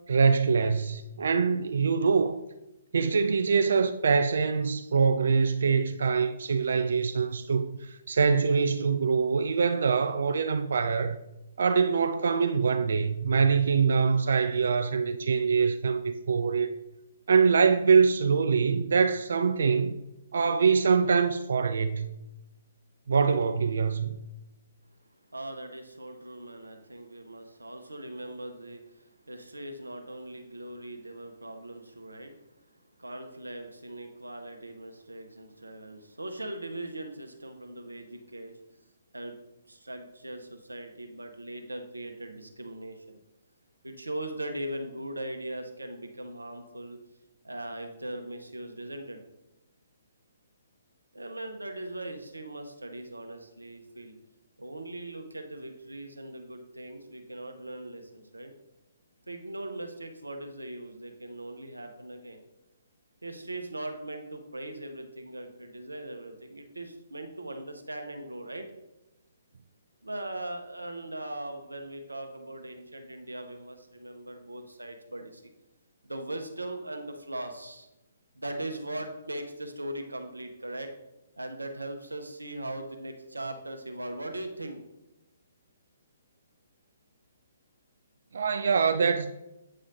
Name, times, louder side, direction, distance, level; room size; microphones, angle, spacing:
voice 1, 0.1-2.4 2.9-11.2 11.6-16.7 17.3-20.0 20.3-22.2 23.1-24.2 88.3-89.3, right 5 dB, 60° right, 0.3 m, -24 dB
voice 2, 25.3-38.8 39.1-39.4 39.7-43.2 43.8-47.0 47.4-49.2 51.1-54.1 54.6-58.5 59.3-62.4 63.2-68.6 70.0-75.5 76.0-77.9 78.3-80.9 81.4-84.8, right 1 dB, 85° right, 0.9 m, -40 dB
8.7 x 3.2 x 3.8 m
figure-of-eight pair, 130°, 0 cm